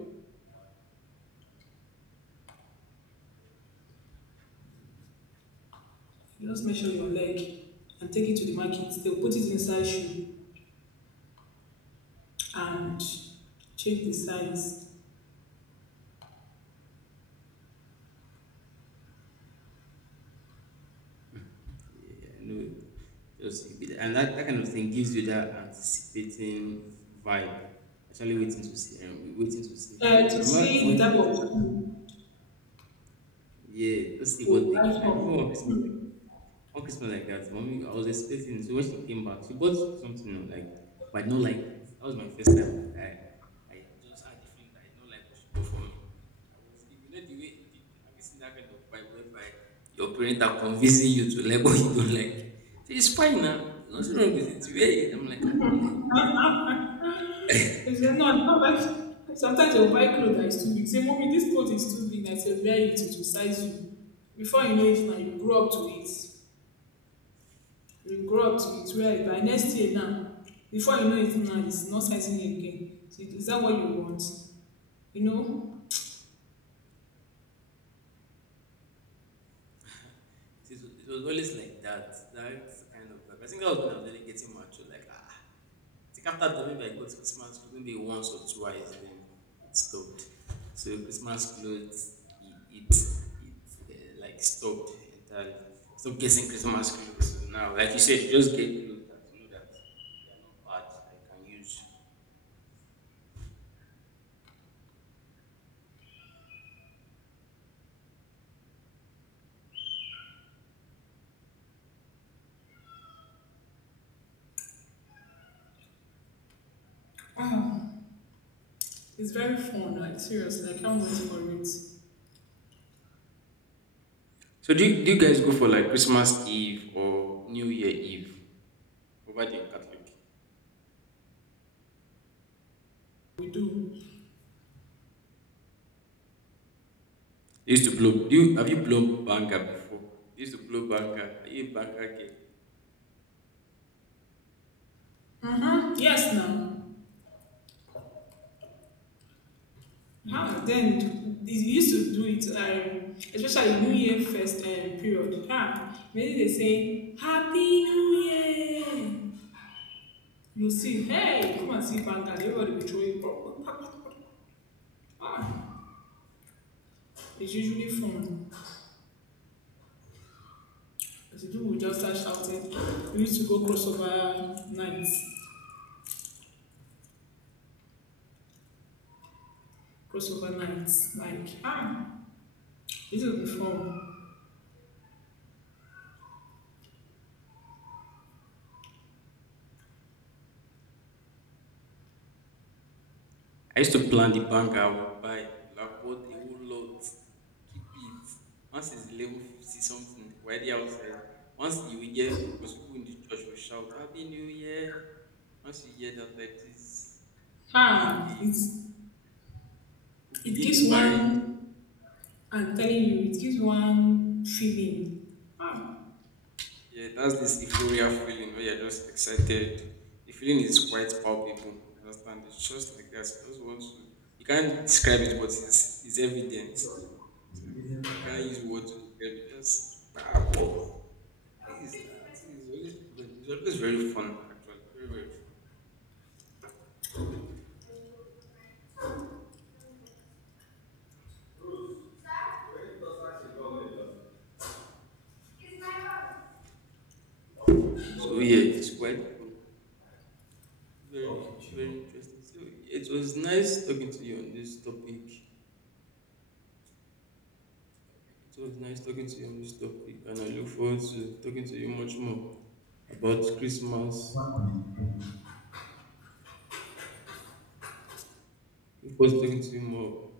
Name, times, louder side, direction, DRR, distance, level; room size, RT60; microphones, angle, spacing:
voice 1, 6.4-7.5 8.0-10.2 12.4-13.2 13.8-14.7 30.0-31.7 34.4-35.3 35.6-35.8 36.3-36.4 40.6-40.7 54.0-54.1 55.4-57.5 57.9-58.9 59.3-63.8 64.4-66.3 68.0-70.2 70.7-72.8 73.2-74.3 75.1-75.6 75.9-76.1 89.6-89.7 100.0-100.1 101.8-101.9 109.7-110.2 117.4-117.9 119.2-121.8 133.4-133.9 145.4-146.8 147.9-148.0 148.6-148.7 150.2-153.0 153.3-159.2 159.5-160.0 160.5-164.1 165.2-165.8 167.2-168.8 171.3-175.9 180.1-182.1 182.9-184.2 187.9-188.0 195.8-196.0 196.3-196.4 198.0-198.1 201.1-201.2 202.3-202.4 204.9-205.0 207.7-208.7 210.4-211.4 212.5-215.1 215.6-215.9 226.8-227.0 227.5-228.5 231.6-232.4 237.1-237.4 237.9-238.1 239.0-239.2 239.8-240.0 241.6-241.9 242.2-244.1 244.6-244.8 245.6-246.4 247.6-247.7 248.2-248.5 251.2-251.9 264.3-264.7 264.9-265.9 266.5-267.4 267.8-268.2, left 3 dB, 65° left, 4 dB, 6.4 m, -27 dB
voice 2, 22.3-22.7 23.4-26.7 27.1-27.5 28.2-30.0 30.4-31.0 33.7-35.9 36.7-40.6 41.1-41.6 42.0-43.1 43.7-44.4 45.0-45.2 45.5-45.9 47.1-47.5 48.4-48.7 48.9-49.5 50.0-52.3 52.9-53.6 53.9-55.4 57.5-58.1 79.9-80.0 80.7-82.0 82.3-82.6 82.9-85.4 86.2-89.2 89.7-90.1 90.5-91.9 92.4-93.5 93.9-94.8 95.3-95.5 96.0-99.6 100.3-100.4 100.7-101.8 124.6-128.2 129.3-130.0 137.7-140.0 140.4-142.3 193.8-195.4 195.7-196.9 198.0-198.1 198.7-199.4 199.7-201.2 201.6-202.3 202.6-205.0 205.6-206.8 208.0-208.4 210.4-211.2 216.6-216.7 216.9-219.7 220.3-224.0 224.4-226.7 227.7-227.8 228.2-228.8 229.2-229.8 230.1-230.7 231.7-234.3 234.7-235.3 236.6-236.7 247.7-247.8 248.2-249.5 251.1-251.5 251.7-252.2 252.5-255.2 258.6-259.9 260.2-262.4 263.1-264.3 269.0-270.1, right 2 dB, 55° right, 5 dB, 3.9 m, -29 dB
26.5 x 19.5 x 7.9 m, 0.81 s
head